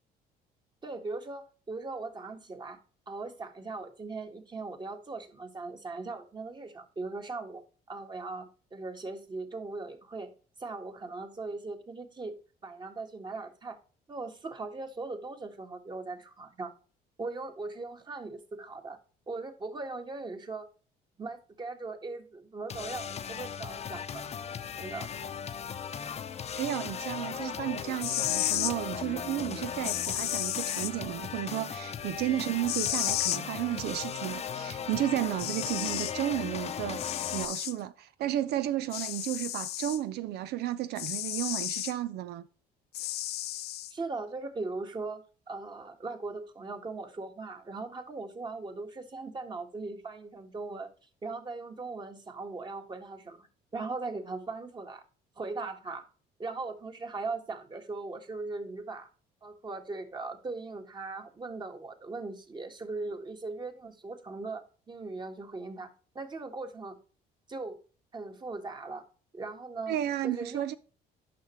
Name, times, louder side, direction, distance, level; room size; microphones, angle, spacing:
voice 1, 0.8-2.8 3.1-7.6 7.9-10.3 10.6-12.3 12.6-13.8 14.1-16.7 17.2-19.0 19.3-20.7 21.2-24.2 24.8-25.1 43.9-50.9 51.2-53.5 53.7-55.0 55.4-56.0 56.4-59.1 59.4-65.9 66.2-67.0 67.5-67.8 68.1-69.0 69.3-70.0 70.2-70.6, right 3 dB, 25° right, 1.6 m, -39 dB
sound 1, 22.7-37.5, left 7 dB, 40° left, 0.8 m, -37 dB
voice 2, 26.6-42.5 69.9-70.8, right 13 dB, 75° right, 0.5 m, -33 dB
sound 2, 28.0-28.7 29.8-30.9 32.7-33.4 34.9-35.0 35.4-36.2 37.0-37.7 38.9-40.0 41.0-41.9 42.9-43.9, left 14 dB, 70° left, 0.6 m, -32 dB
10.5 x 5.8 x 3.1 m
cardioid pair, 110°, 17 cm